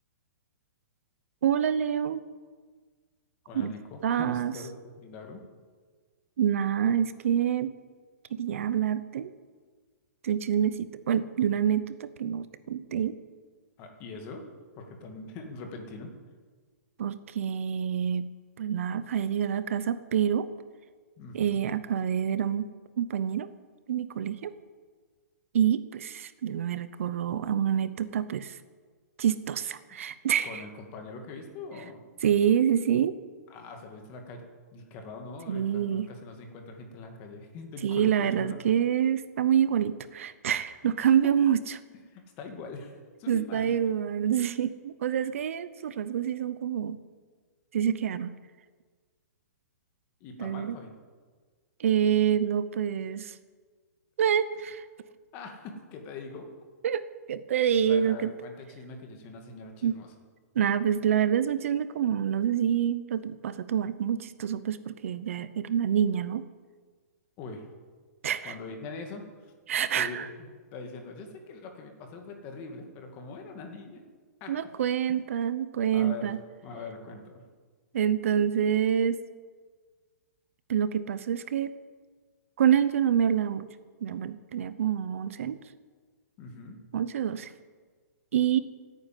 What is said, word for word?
Hola Leo, ¿cómo Hola Nico, ¿cómo estás? estás? Milagro. Nada, es que quería hablarte de un chismecito, bueno, de una anécdota que no te conté, Ah, ¿y eso? ¿Por qué tan repentino? porque pues nada, acabé de llegar a la casa, pero eh, Ujú. acabé de ver a un compañero de mi colegio y pues me recordó a una anécdota pues chistosa. ¿Con el compañero que viste o...? Sí, sí, sí, Ah, ¿se lo viste en la calle? Y qué raro, ¿no? Ahorita uno sí, casi no se encuentra gente en la calle del sí, la colegio de verdad es uno. que está muy igualito, no cambió mucho. Está igual, es un Está imán. igual, sí. O sea, es que sus rasgos sí son como, sí se quedaron. ¿Y para mal o para ¿Sabes? bien? Eh, no, pues, Ah, ¿qué te digo? ¿qué te Bueno, digo? a ¿Qué ver, te- cuenta el chisme que yo soy una señora chismosa. Nada, pues la verdad es un chisme como, no sé si lo t- vas a tomar como chistoso, pues porque ella era una niña, ¿no? Uy, cuando dicen eso, estoy, está diciendo, yo sé que lo que me pasó fue terrible, pero como era una niña. No cuenta, no A ver, cuenta. a ver, cuéntame. Entonces, pues, lo que pasó es que con él yo no me hablaba mucho. Ya, bueno, tenía como once años, Ujú. once doce.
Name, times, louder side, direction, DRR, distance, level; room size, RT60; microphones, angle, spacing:
voice 1, 1.4-2.2 3.5-3.7 4.0-4.5 6.4-7.7 8.3-9.3 10.2-13.1 17.0-18.3 18.6-20.5 21.3-22.7 23.0-23.5 23.9-24.5 25.5-28.6 29.2-30.6 32.2-33.2 35.5-36.1 37.8-41.6 43.3-47.0 47.7-48.3 50.4-50.8 51.8-53.3 54.2-54.8 56.8-58.3 59.8-60.0 60.5-66.5 68.2-68.6 69.7-70.3 74.5-76.4 77.9-79.2 80.7-81.7 82.6-83.7 84.0-85.6 86.9-87.5 88.3-88.6, right 9 dB, 55° right, 14 dB, 0.8 m, -27 dB
voice 2, 3.5-5.4 13.8-14.4 14.8-16.1 21.2-21.6 30.4-32.0 33.5-34.4 34.7-38.6 41.0-41.3 42.1-43.8 50.2-51.0 55.3-56.5 57.9-60.1 67.4-67.7 68.4-69.3 69.9-70.3 70.7-74.0 74.4-74.7 75.1-75.2 75.9-76.3 76.6-77.4 86.4-86.8, left 3 dB, 25° left, 4 dB, 2.0 m, -42 dB
16.0 x 9.4 x 9.2 m, 1.5 s
hypercardioid pair, 170°, 9 cm